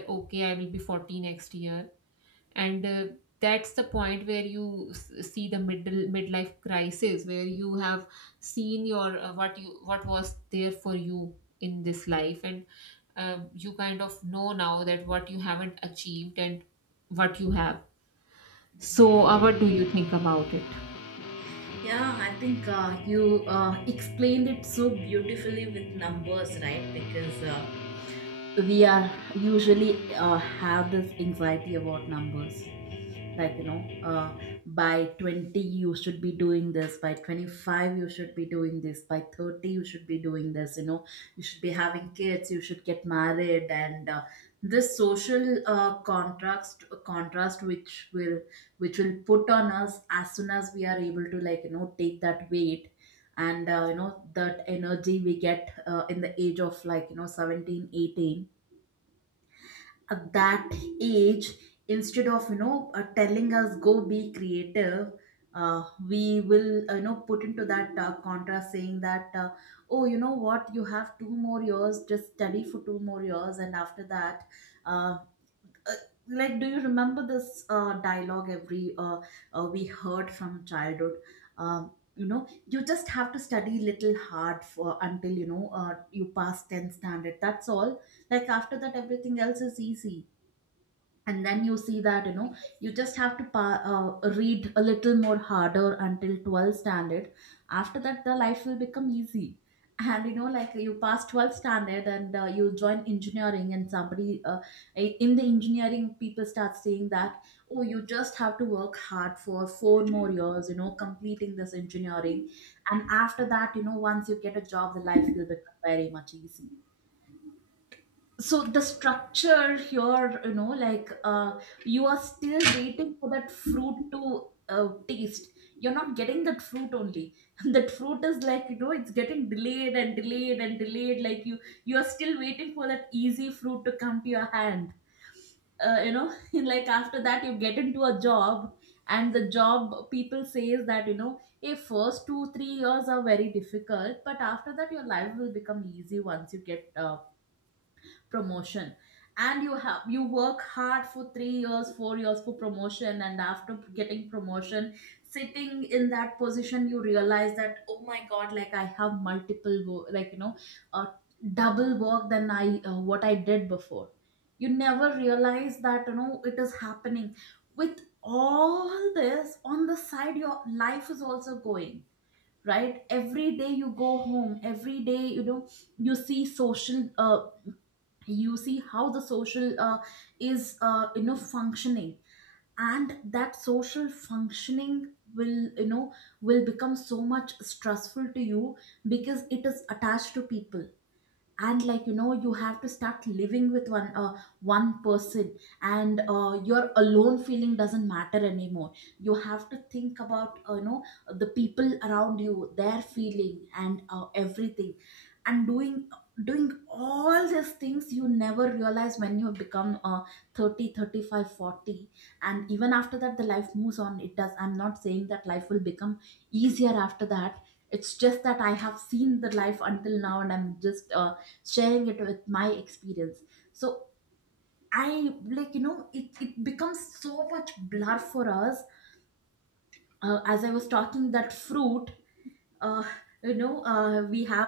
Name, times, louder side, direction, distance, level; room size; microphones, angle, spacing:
voice 1, 0.0-1.9 2.5-8.3 8.6-11.3 11.6-16.6 17.1-17.8 18.4-18.5 18.8-20.8 112.3-112.5 115.1-115.4 116.6-116.8 117.4-117.5 122.6-122.8 123.7-123.8, right 3 dB, 80° right, 1.3 m, -28 dB
sound 1, 19.0-34.6, left 3 dB, 70° left, 1.1 m, -39 dB
voice 2, 21.4-28.3 28.6-32.7 33.3-53.1 53.4-58.4 59.6-65.2 65.5-75.2 75.9-81.9 82.2-88.0 88.3-90.2 91.3-99.5 100.0-115.4 115.8-116.5 118.4-127.3 127.6-134.9 135.2-135.5 135.8-147.3 148.0-148.9 149.4-164.1 164.6-172.0 172.6-177.7 178.3-190.9 191.6-217.6 217.9-223.3 223.7-224.1 224.9-229.1 230.2-232.1 232.8-234.6, right 5 dB, 50° right, 0.5 m, -29 dB
8.3 x 3.7 x 6.2 m
head